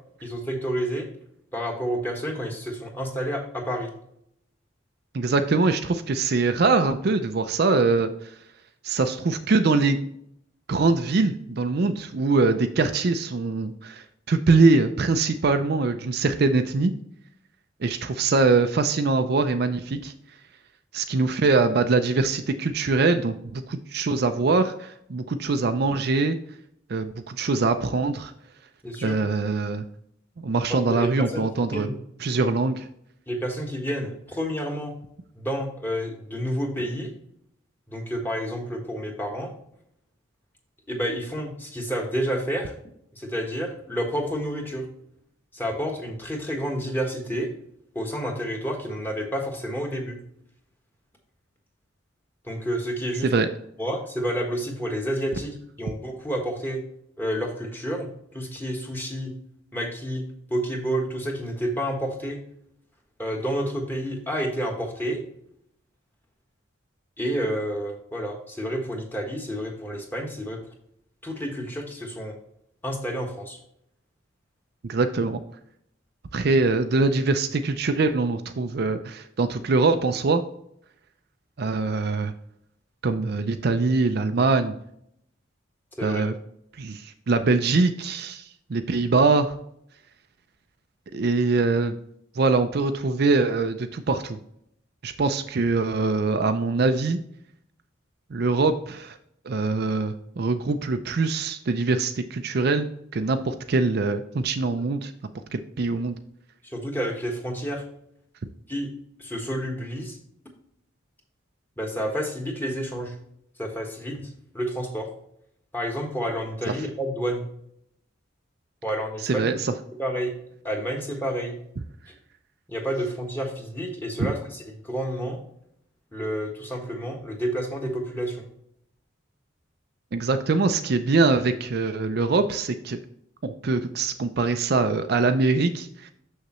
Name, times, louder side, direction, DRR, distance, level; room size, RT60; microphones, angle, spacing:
voice 1, 0.2-1.1 1.5-3.9 28.8-29.2 31.0-31.9 33.3-34.9 35.3-37.1 37.9-39.5 40.9-42.7 43.1-44.8 45.5-47.5 47.9-50.2 52.4-53.3 53.8-56.8 57.2-58.1 58.3-59.3 59.7-60.2 60.5-62.4 63.2-65.2 67.2-70.6 71.2-72.4 72.8-73.6 86.0-86.2 104.7-104.8 106.6-107.8 108.7-108.9 109.2-110.2 111.8-113.1 113.6-114.3 114.5-115.1 115.7-117.5 118.8-119.5 120.0-120.3 120.6-121.5 122.7-125.4 126.1-128.5, equal, 10° left, 1 dB, 1.4 m, -29 dB
voice 2, 5.1-8.3 8.8-10.0 10.7-16.9 17.8-20.1 20.9-26.4 26.9-28.3 29.0-29.9 30.4-31.9 32.2-32.9 53.2-53.5 74.8-75.4 76.3-80.4 81.6-82.3 83.0-84.7 86.0-86.4 86.8-88.4 88.7-89.5 91.1-91.9 92.4-94.4 95.0-97.2 98.3-99.2 99.4-102.9 103.1-105.1 105.5-106.2 119.2-119.7 130.1-133.0 133.4-136.1, right 3 dB, 50° right, 8 dB, 0.4 m, -23 dB
6.6 x 6.5 x 3.1 m, 0.72 s
head